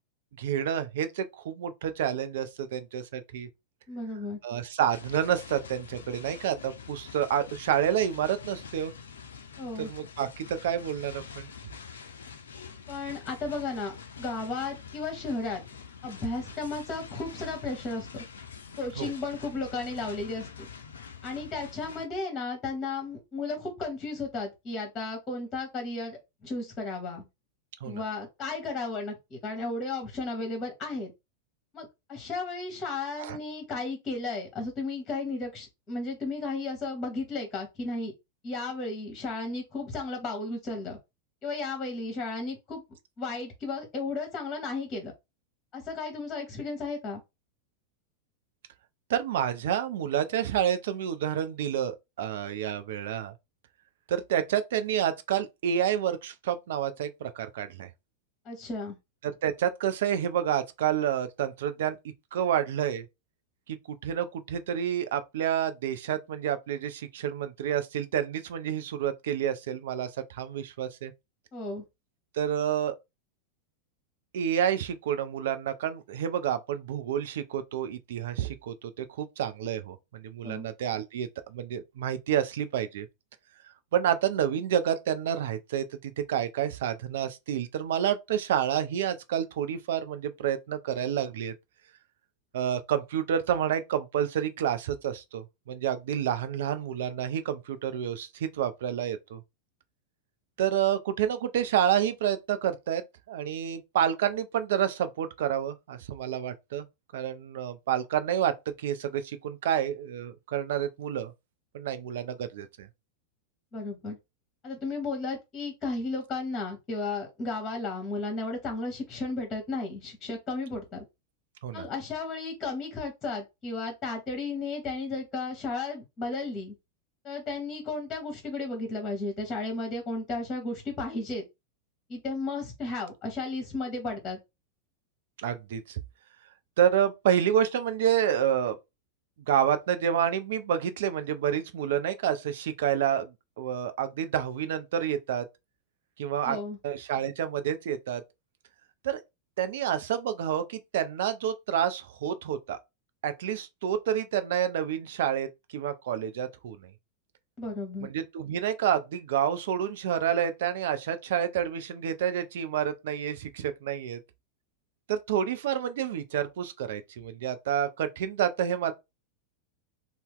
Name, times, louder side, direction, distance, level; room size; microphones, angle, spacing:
voice 1, 0.4-3.5 4.4-8.9 9.8-11.5 19.0-19.1 27.8-28.0 33.2-33.4 49.1-53.3 54.1-57.9 59.2-62.0 62.3-63.1 63.7-71.1 72.3-73.0 74.3-83.1 83.9-91.5 92.5-99.4 100.6-103.0 103.3-106.9 107.1-111.3 111.7-112.9 121.6-121.8 135.4-136.0 136.8-138.8 139.5-145.4 146.2-146.6 146.8-148.2 149.0-149.2 149.6-152.8 153.2-156.9 158.0-164.2 165.1-168.9, right 10 dB, 55° right, 0.4 m, -29 dB
voice 2, 3.9-4.4 9.6-9.9 12.9-15.6 16.0-18.2 18.8-20.7 21.2-27.2 27.8-31.1 31.7-38.1 38.4-41.0 41.4-42.8 43.2-45.1 45.7-47.2 58.4-59.0 71.5-71.8 80.4-80.7 113.7-114.2 114.6-121.0 121.7-126.7 127.2-131.4 132.1-134.4 146.4-146.8 157.6-158.1, left 3 dB, 25° left, 0.9 m, -34 dB
sound 1, 4.9-22.1, left 6 dB, 70° left, 0.4 m, -45 dB
2.7 x 2.0 x 3.6 m
figure-of-eight pair, 90°, 0 cm